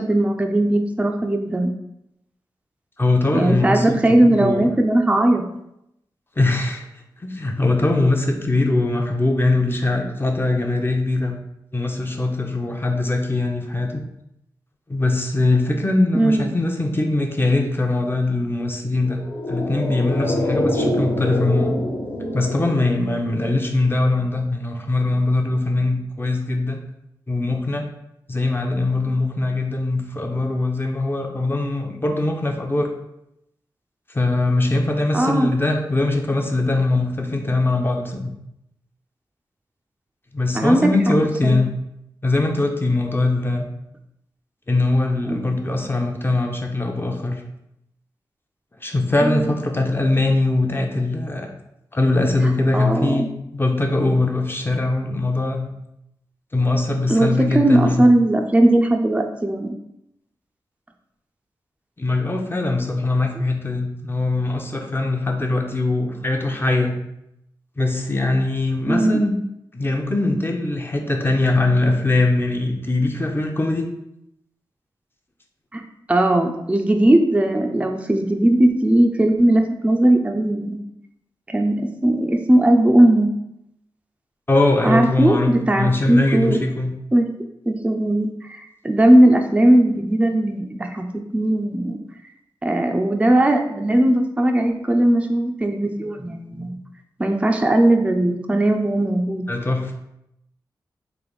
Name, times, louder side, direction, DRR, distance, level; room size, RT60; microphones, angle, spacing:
voice 1, 0.0-1.7 3.3-5.4 16.1-16.5 35.1-35.5 40.5-40.9 41.4-41.6 45.3-45.4 49.2-49.5 52.7-53.3 57.1-59.7 68.9-69.2 75.7-75.8 76.1-80.8 81.5-83.3 84.8-86.6 87.1-87.3 87.7-92.0 92.6-96.8 97.2-99.5, right 1 dB, 15° right, 4 dB, 0.4 m, -18 dB
voice 2, 3.0-4.7 6.4-6.8 7.2-11.4 11.7-14.0 14.9-21.8 22.3-26.8 27.3-27.9 28.3-32.9 34.1-38.3 40.3-41.7 42.2-43.6 44.7-47.4 48.8-51.5 51.9-55.7 56.5-58.1 62.0-67.0 67.8-69.3 69.7-73.9 84.5-86.9 99.5-99.9, left 2 dB, 25° left, 2 dB, 0.7 m, -21 dB
sound 1, 19.1-23.7 23.9-24.0, left 1 dB, 80° left, 1.1 m, -25 dB
3.4 x 2.6 x 3.9 m, 0.81 s
cardioid pair, 55°, 8 cm